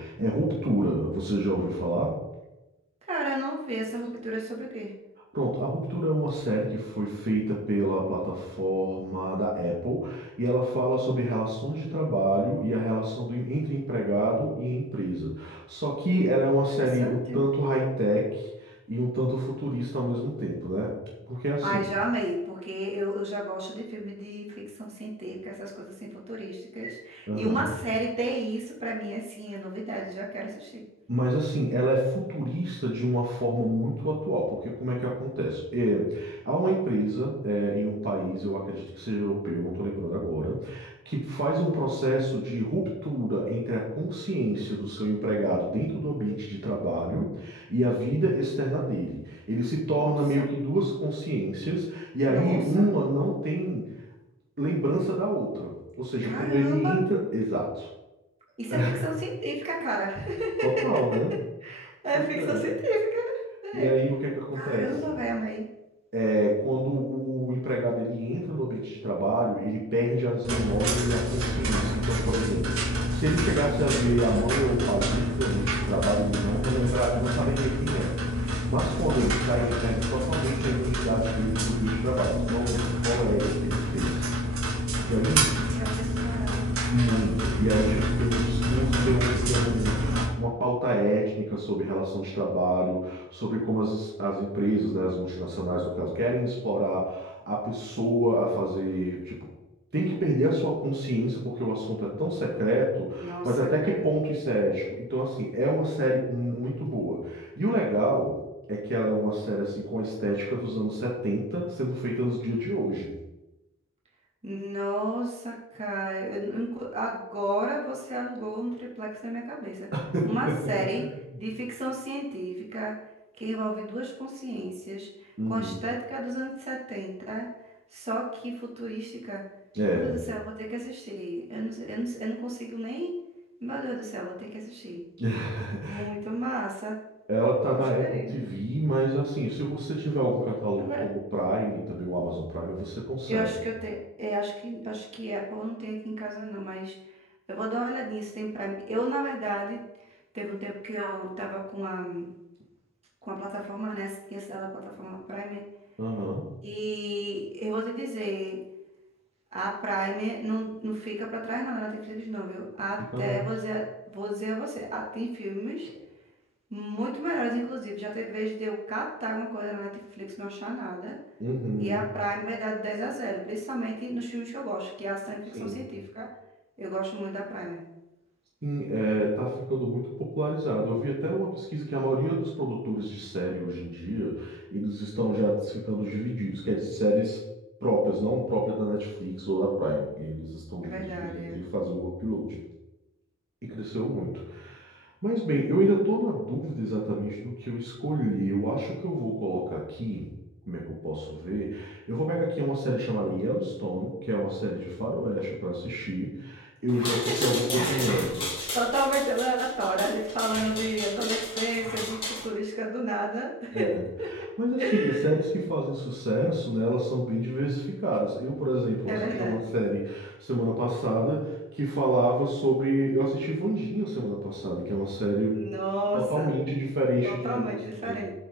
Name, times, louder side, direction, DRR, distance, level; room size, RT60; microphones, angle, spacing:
voice 1, 0.0-2.2 5.3-21.0 21.3-21.8 27.3-27.7 31.1-53.9 54.6-57.9 58.7-59.0 60.6-61.3 62.1-62.6 63.7-65.2 66.1-84.3 85.0-85.8 86.9-90.0 90.4-99.4 99.9-108.4 108.7-113.1 119.9-121.1 125.4-125.8 129.7-130.2 135.2-136.1 137.3-143.5 156.0-156.5 163.1-163.5 171.4-172.0 175.5-175.8 178.6-187.4 187.8-192.6 193.6-200.3 200.7-208.6 213.7-225.7 226.1-227.8 228.0-228.2, right 1 dB, 50° right, -3 dB, 2.1 m, -28 dB
voice 2, 3.1-4.9 16.7-17.4 21.6-30.8 50.0-50.4 52.3-52.9 56.2-57.0 58.6-60.7 61.6-63.9 64.5-65.7 85.5-86.7 103.2-103.5 103.8-104.0 114.4-119.9 120.2-121.1 121.4-122.9 123.4-127.5 127.9-129.4 129.9-133.1 133.6-135.0 135.8-137.0 137.7-138.4 140.8-141.0 143.3-146.9 147.5-149.8 150.3-152.3 153.3-154.7 155.0-155.6 156.6-158.6 159.5-165.9 166.7-169.9 170.2-171.2 171.8-176.3 176.8-177.8 190.8-191.6 207.0-208.3 208.7-213.8 214.2-214.3 214.8-215.3 219.1-219.7 225.5-226.5 227.2-228.3, right 1 dB, 30° right, -3 dB, 2.7 m, -32 dB
sound 1, 70.4-90.2, equal, 80° right, 2.2 m, -28 dB
sound 2, 206.9-212.5, left 1 dB, 25° left, 3.1 m, -34 dB
12.5 x 8.5 x 4.0 m, 0.95 s
head